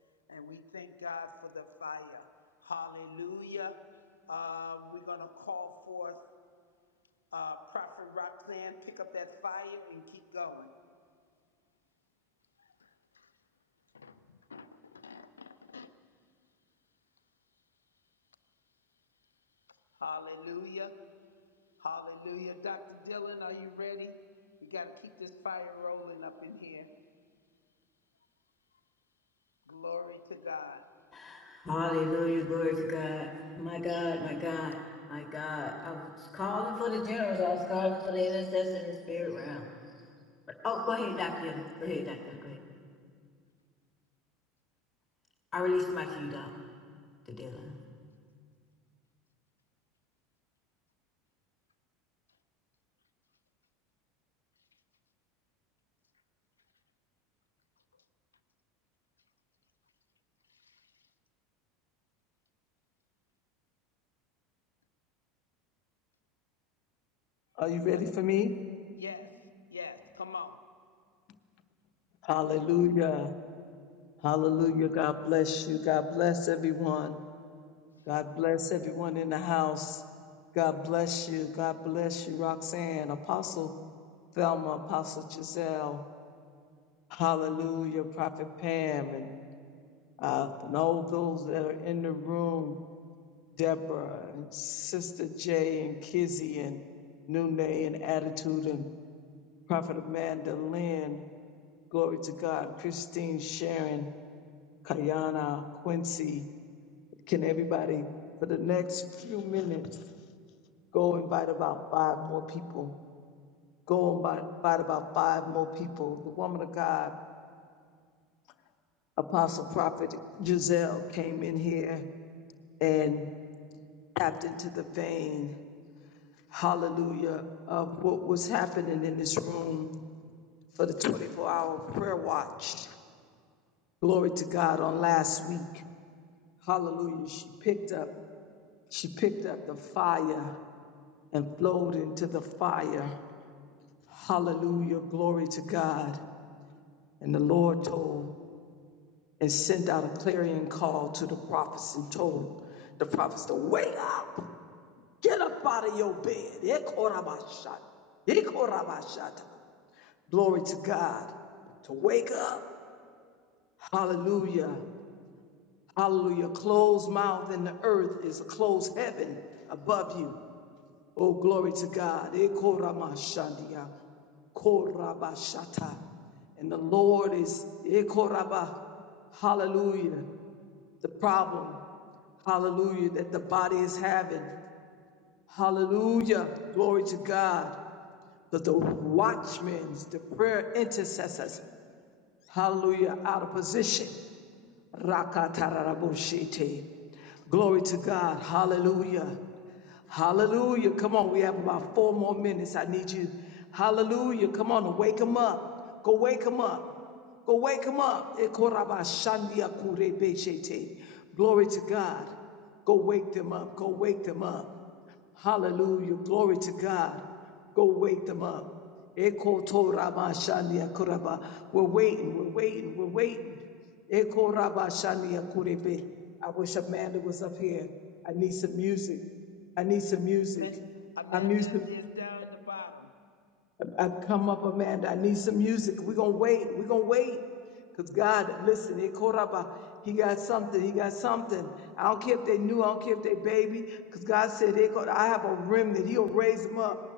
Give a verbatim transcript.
And we thank God for the fire. Hallelujah. Um, we're going to call forth uh, Prophet Roxanne. Pick up that fire and keep going. Hallelujah. Hallelujah. Doctor Dillon, are you ready? We got to keep this fire rolling up in here. Glory to God. Hallelujah. Glory to God. My God, my God, my God. I was calling for the generals. I was calling for the intercessor in the spirit realm. Oh, go ahead, Doctor. Go ahead, Doctor. Go ahead. I release my to you, Doctor Dillon. Are you ready for me? Yes, yes, come on. Hallelujah. Hallelujah. God bless you. God bless everyone. God bless everyone in the house. God bless you. God bless you, Roxanne, Apostle Thelma, Apostle Giselle. Hallelujah, Prophet Pam, and, uh, and all those that are in the room, Deborah and Sister Jay and Kizzy and Nune and Attitude and Prophet Amanda Lynn, glory to God, Christine, Sharon, Kayana, Quincy. Can everybody, for the next few minutes, go invite about five more people? Go invite, invite about five more people. The woman of God, Apostle Prophet Giselle, came in here and tapped into the vein, hallelujah, of what was happening in this room for the twenty-four hour prayer watch. Glory to God on last week. Hallelujah. She picked up, she picked up the fire and flowed into the fire. Hallelujah. Glory to God. And the Lord told and sent out a clarion call to the prophets and told the prophets to wake up. Get up out of your bed. Glory to God. To wake up. Hallelujah. Hallelujah. Closed mouth in the earth is a closed heaven above you. Oh, glory to God. And the Lord is, hallelujah, the problem, hallelujah, that the body is having. Hallelujah. Glory to God. That the watchmen, the prayer intercessors, hallelujah, out of position. Rakatararaboshete. Glory to God. Hallelujah. Hallelujah. Come on. We have about four more minutes. I need you. Hallelujah. Come on. Wake them up. Go wake them up. Go wake them up. Glory to God. Go wake them up. Go wake them up. Hallelujah. Glory to God. Go wake them up. We're waiting. We're waiting. We're waiting. I wish Amanda was up here. I need some music. I need some music. I'm music. Is down at the bottom. I've come up, Amanda. I need some music. We're gonna wait. We're gonna wait. Because God, listen, He got something. He got something. I don't care if they knew, I don't care if they baby. Because God said, I have a remnant. He'll raise them up.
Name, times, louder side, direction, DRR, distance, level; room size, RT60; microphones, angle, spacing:
voice 1, 0.3-2.3 2.6-3.8 4.3-6.2 7.3-10.7 12.6-12.9 13.1-13.3 13.9-15.9 20.0-21.0 21.8-24.2 24.6-26.9 29.7-30.9 67.9-68.0 69.0-69.3 69.7-70.6 230.6-230.7 231.2-233.1, left 5 dB, 80° left, 13 dB, 0.6 m, -40 dB
voice 2, 31.1-33.3 33.6-34.8 35.1-39.6 40.6-42.6 45.5-46.5 47.3-47.8, left 3 dB, 20° left, 2 dB, 2.1 m, -33 dB
voice 3, 67.6-68.5 72.2-73.3 74.2-77.2 78.1-80.0 80.5-83.7 84.4-86.0 87.1-89.3 90.2-92.8 93.6-96.8 97.3-98.9 99.7-101.2 101.9-104.1 104.8-106.4 107.3-108.1 108.4-109.9 110.9-112.9 113.9-117.1 119.2-122.0 122.8-123.3 124.2-125.5 126.5-127.4 127.7-129.9 130.8-132.9 134.0-135.7 136.7-138.1 138.9-140.6 141.3-143.1 144.1-146.2 147.2-148.3 149.4-152.5 152.7-154.4 155.2-157.8 158.3-159.3 160.0-161.3 161.8-162.6 163.9-164.8 166.0-169.4 169.7-170.3 171.2-173.9 174.6-176.0 176.6-178.7 179.3-180.2 181.2-181.8 182.5-184.5 185.5-187.7 188.5-191.6 192.5-194.2 194.9-196.8 197.2-199.4 199.9-205.6 206.0-206.8 207.5-212.3 212.9-214.6 215.4-217.2 217.8-218.6 219.2-223.6 224.1-226.0 226.4-227.9 228.2-229.2 229.8-230.7 231.3-231.8 233.8-237.4 238.0-239.6 240.1-241.7 242.0-246.9, left 11 dB, 55° left, 9 dB, 1.1 m, -29 dB
20.0 x 18.0 x 9.4 m, 2.1 s
figure-of-eight pair, 75°, 0 cm